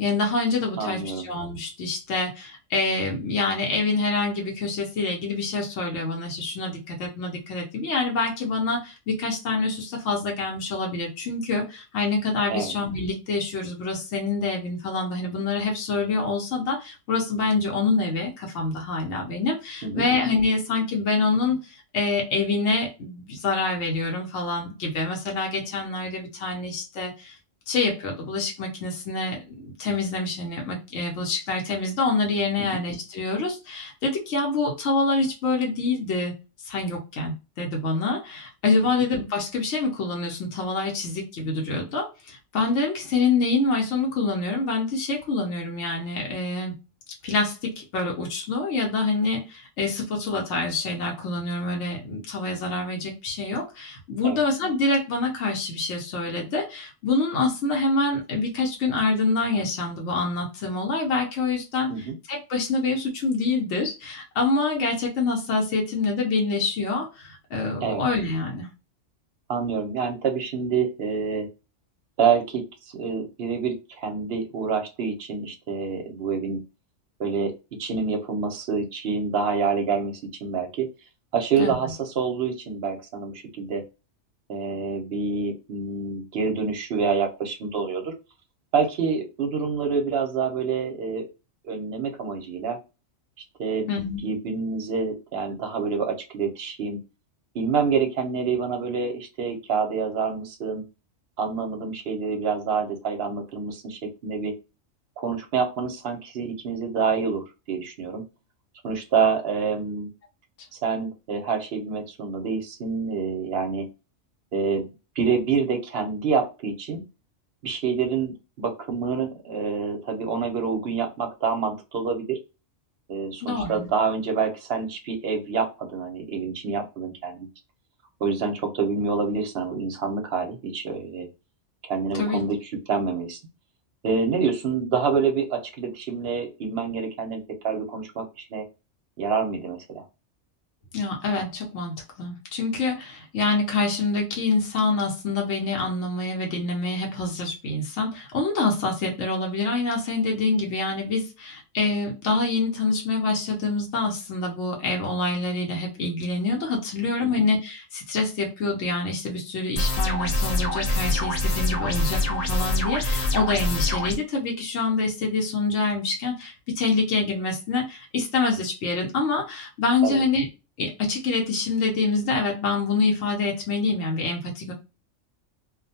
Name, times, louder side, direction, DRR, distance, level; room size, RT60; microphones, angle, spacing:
voice 1, 0.0-27.4 27.7-36.3 36.6-46.7 47.2-68.7 81.6-81.7 93.9-94.2 123.4-123.9 132.1-132.4 140.9-170.5 170.8-174.7, left 3 dB, 70° left, 0 dB, 1.0 m, -26 dB
voice 2, 0.8-1.3 12.5-12.7 19.8-20.1 32.6-32.8 54.2-54.4 61.9-62.2 67.8-68.0 69.5-71.5 72.2-76.6 77.2-77.5 77.8-80.9 81.3-83.8 84.5-88.1 88.7-91.3 91.6-92.8 93.6-93.9 94.2-97.0 97.5-100.8 101.4-104.5 105.2-108.2 108.8-110.1 110.7-113.9 114.5-114.9 115.2-117.1 117.6-122.4 123.1-127.5 128.2-131.3 131.8-133.4 134.0-138.6 139.2-140.0 157.2-157.4 170.0-170.2, right 5 dB, 60° right, 4 dB, 0.8 m, -27 dB
sound 1, 159.8-164.1, left 2 dB, 85° left, 1.1 m, -25 dB
2.4 x 2.2 x 2.6 m, 0.29 s
omnidirectional pair, 1.3 m